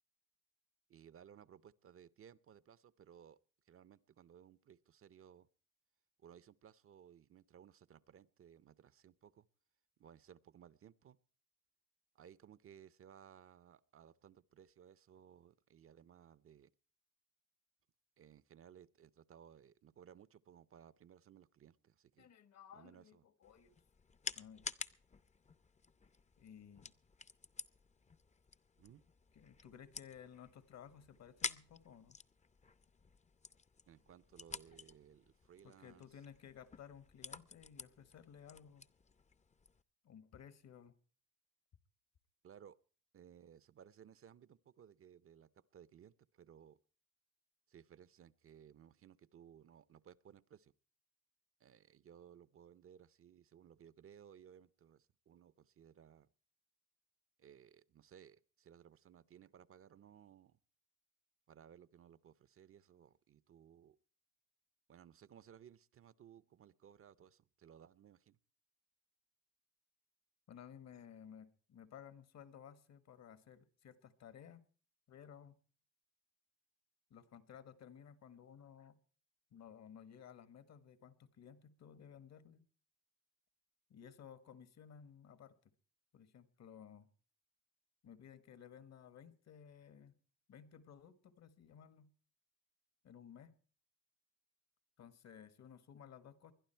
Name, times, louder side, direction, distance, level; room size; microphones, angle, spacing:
voice 1, 0.9-3.4 3.7-5.5 6.2-9.5 10.0-11.2 12.1-16.7 18.2-22.3 22.7-23.2 28.8-29.0 33.9-36.2 42.4-42.8 43.1-46.8 47.7-50.7 51.6-56.3 57.4-60.6 61.5-64.0 64.9-68.4, right 9 dB, 45° right, 0.7 m, -60 dB
voice 2, 22.2-23.8 24.3-24.7 26.4-26.9 29.3-32.2 35.6-38.9 40.0-40.9 70.5-74.6 75.1-75.6 77.1-79.0 79.5-82.6 83.9-85.5 86.1-87.1 88.0-90.2 90.5-92.1 93.0-93.5 95.0-96.5, left 8 dB, 60° left, 1.5 m, -57 dB
sound 1, 23.4-39.8, left 4 dB, 25° left, 0.6 m, -51 dB
21.5 x 11.5 x 4.4 m
cardioid pair, 90°, 30 cm